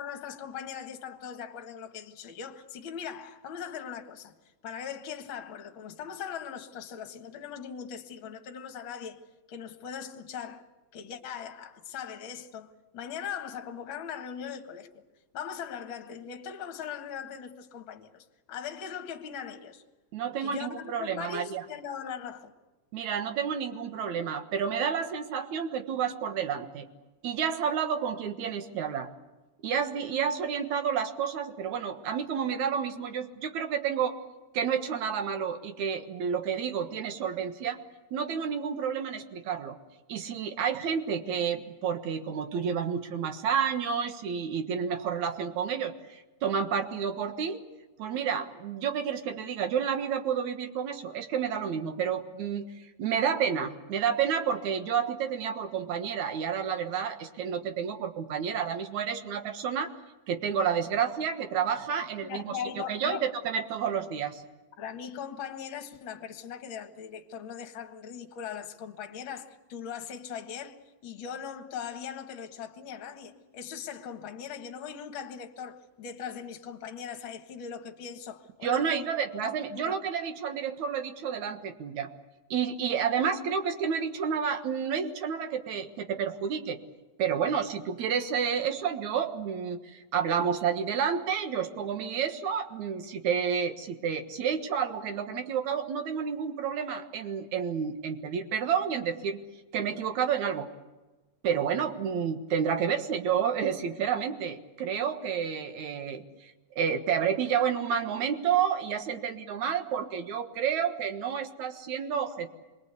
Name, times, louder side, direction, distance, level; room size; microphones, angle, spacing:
voice 1, 0.0-4.3 4.6-9.2 9.5-10.7 10.9-15.0 15.3-19.8 20.3-22.5 62.2-63.3 64.8-79.1 79.4-79.9, left 8 dB, 45° left, 1.9 m, -40 dB
voice 2, 20.1-21.6 22.9-26.9 27.2-29.1 29.6-34.2 34.5-37.8 38.1-39.8 40.1-47.7 48.0-59.9 60.3-64.4 78.6-82.1 82.5-86.8 87.2-99.4 99.7-100.7 101.4-112.5, right 7 dB, 60° right, 2.6 m, -30 dB
26.5 x 22.0 x 8.3 m
omnidirectional pair, 4.0 m